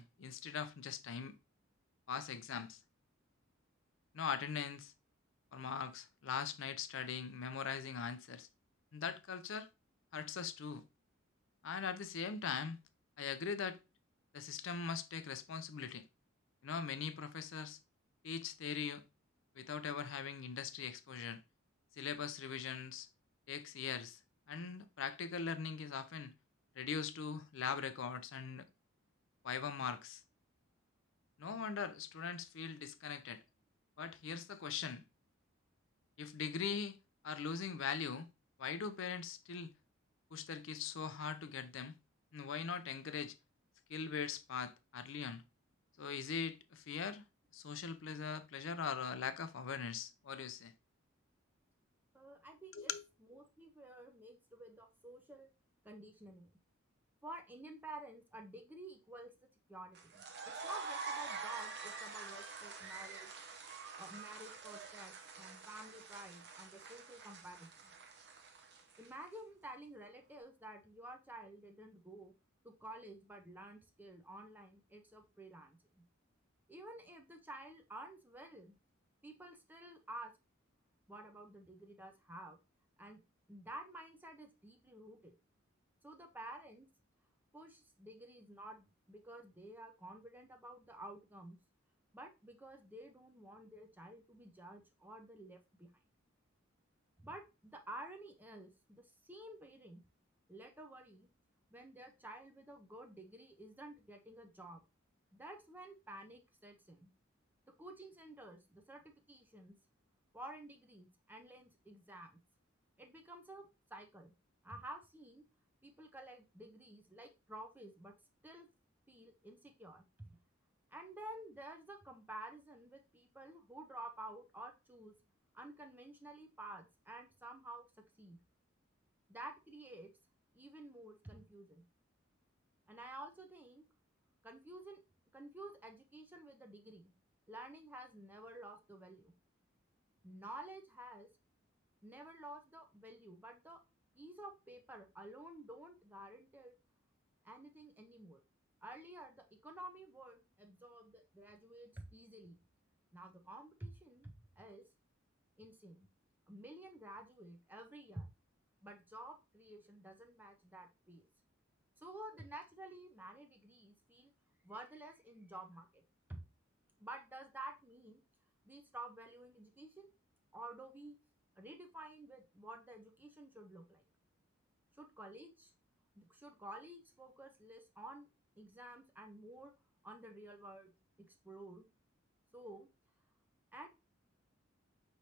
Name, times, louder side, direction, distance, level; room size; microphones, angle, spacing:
voice 1, 0.0-1.3 2.1-2.8 4.1-4.9 5.5-8.5 8.9-9.7 10.1-10.9 11.6-12.8 13.2-13.8 14.3-16.1 16.6-17.8 18.2-19.0 19.6-21.4 22.0-23.1 23.5-24.2 24.5-26.3 26.8-28.7 29.4-30.2 31.4-33.4 34.0-35.0 36.2-37.0 37.2-38.3 38.6-39.7 40.3-42.0 42.3-43.4 43.9-45.4 46.0-47.2 47.5-50.7 52.7-53.0, left 6 dB, 70° left, 0.5 m, -41 dB
voice 2, 52.1-52.9 53.2-55.5 55.8-56.5 57.2-59.3 59.7-63.3 64.0-67.9 69.0-72.3 72.6-76.0 76.7-78.7 79.2-80.3 81.1-82.6 83.0-83.2 83.5-85.3 86.0-86.9 87.5-91.6 92.1-95.9 97.2-100.0 100.5-101.3 101.7-104.8 105.3-107.1 107.8-109.8 110.3-112.4 113.0-114.3 114.6-115.4 115.8-118.1 118.4-118.7 119.1-120.3 120.9-125.1 125.5-127.9 128.2-128.4 129.3-130.1 130.5-131.9 132.9-133.8 134.4-135.0 135.3-137.1 137.5-139.3 140.2-141.3 142.0-143.8 144.1-146.7 147.4-148.4 148.8-152.6 153.1-154.9 155.6-156.1 156.5-158.3 158.8-161.3 162.0-164.3 164.6-166.0 166.3-166.4 167.0-168.2 168.6-170.1 170.5-171.2 171.6-174.0 175.0-175.7 176.1-178.3 178.6-179.7 180.0-180.9 181.2-181.9 182.5-182.9 183.7-183.9, right 1 dB, 10° right, 0.6 m, -52 dB
sound 1, 59.9-69.3, right 4 dB, 55° right, 0.8 m, -47 dB
5.5 x 3.2 x 2.8 m
head